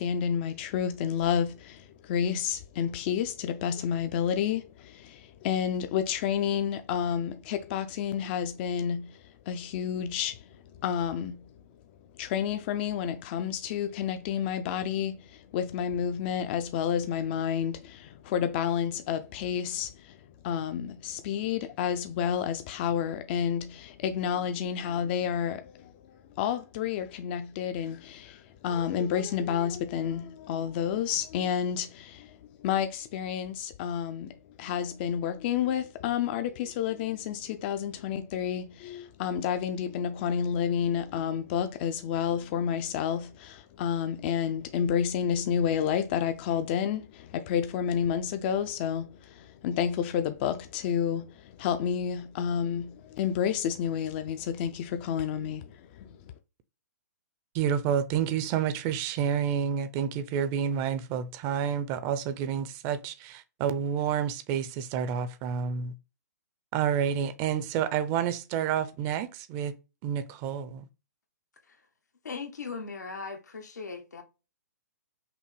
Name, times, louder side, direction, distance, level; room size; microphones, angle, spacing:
voice 1, 0.0-11.4 12.2-56.2, left 8 dB, 40° left, 0.4 m, -30 dB
voice 2, 57.5-65.9 66.7-69.7 70.0-70.8, right 8 dB, 30° right, 0.5 m, -29 dB
voice 3, 72.2-74.2, left 4 dB, 85° left, 1.0 m, -38 dB
5.7 x 2.1 x 3.3 m
hypercardioid pair, 130°, 9 cm